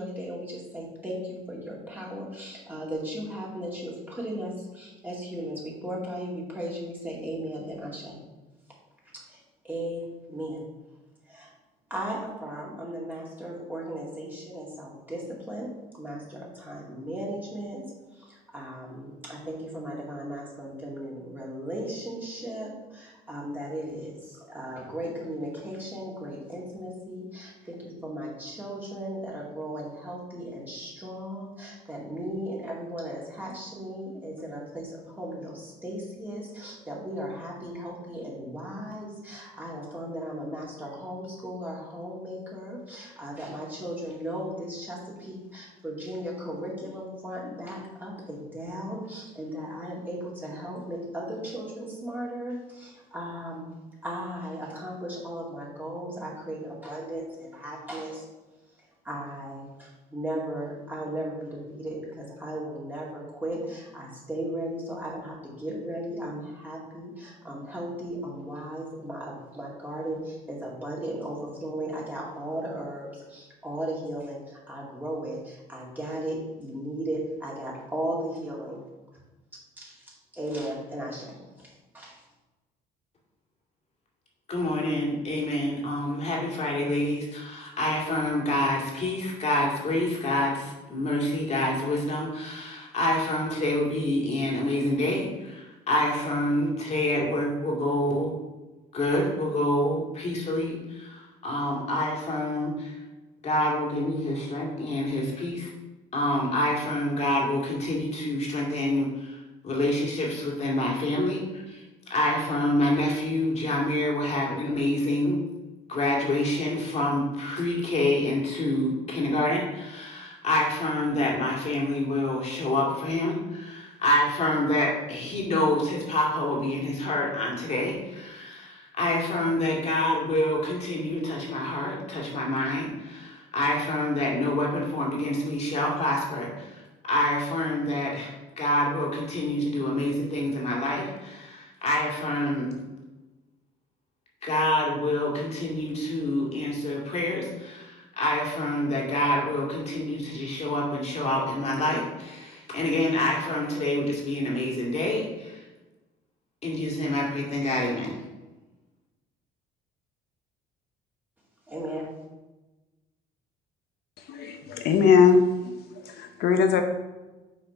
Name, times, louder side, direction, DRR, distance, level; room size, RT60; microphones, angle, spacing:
voice 1, 0.0-8.2 9.1-10.6 11.3-11.5 11.9-15.7 15.9-17.8 18.1-53.7 54.0-58.2 59.0-78.8 79.5-82.2 161.7-162.1, right 1 dB, 10° right, -4 dB, 2.2 m, -36 dB
voice 2, 84.5-98.4 98.9-103.0 103.4-105.7 106.1-111.8 112.1-115.4 115.9-142.8 144.4-155.6 156.6-158.2, left 1 dB, 40° left, -2 dB, 2.3 m, -27 dB
voice 3, 164.3-165.4 166.2-166.8, left 6 dB, 70° left, 7 dB, 0.9 m, -19 dB
6.2 x 4.3 x 5.5 m, 1.1 s
cardioid pair, 110°, 17 cm